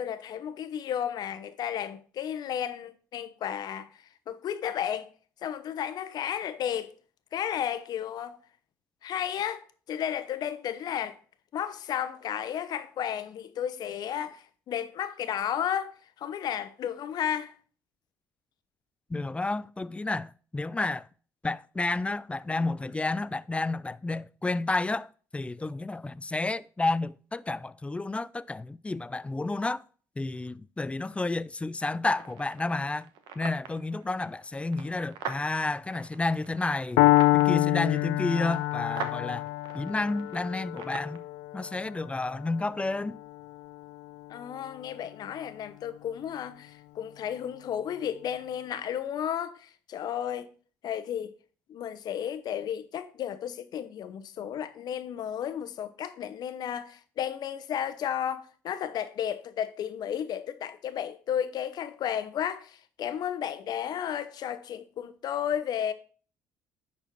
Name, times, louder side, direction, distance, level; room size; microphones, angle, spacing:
voice 1, 0.0-5.1 5.4-6.9 7.3-8.4 9.0-11.2 11.5-17.5 44.3-50.5 50.8-51.3 51.7-65.9, left 9 dB, 60° left, 0.8 m, -33 dB
voice 2, 19.1-21.1 21.4-29.8 30.2-33.1 33.4-39.5 39.7-41.2 41.5-43.2, left 2 dB, 15° left, 0.4 m, -31 dB
sound 1, 32.1-41.2, right 7 dB, 75° right, 1.0 m, -44 dB
Piano, 37.0-44.9, left 19 dB, 85° left, 0.4 m, -27 dB
10.0 x 4.3 x 4.5 m
supercardioid pair, 65°, 8 cm